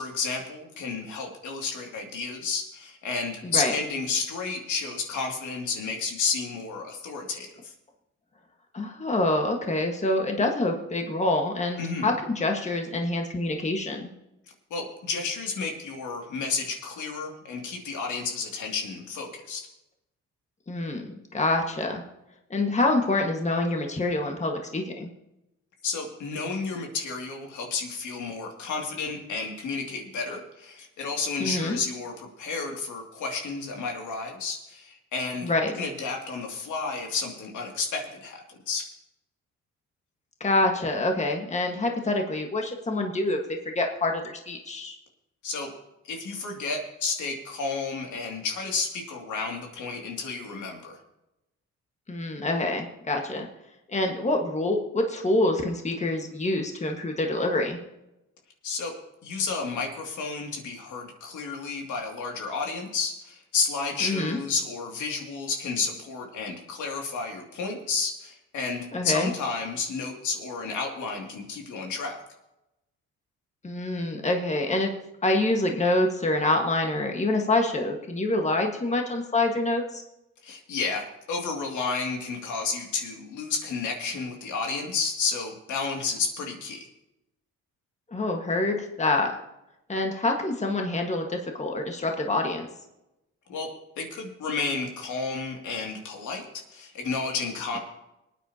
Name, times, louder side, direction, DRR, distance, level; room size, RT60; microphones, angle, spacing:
voice 1, 0.0-7.7 11.8-12.1 14.7-19.7 25.8-35.5 35.8-38.9 45.4-45.7 46.1-51.0 58.6-58.9 59.2-72.2 80.4-86.9 93.5-93.7 94.0-96.4 96.7-97.8, left 4 dB, 75° left, 1 dB, 2.5 m, -31 dB
voice 2, 3.4-3.7 8.7-14.1 20.7-22.0 22.5-25.1 31.4-31.8 35.4-35.7 40.4-45.0 52.1-53.5 53.9-57.8 64.0-64.4 68.9-69.3 73.6-74.9 75.2-80.0 88.1-89.3 89.9-92.7, left 2 dB, 25° left, 3 dB, 1.5 m, -26 dB
25.0 x 9.2 x 2.8 m, 0.92 s
cardioid pair, 90°, 30 cm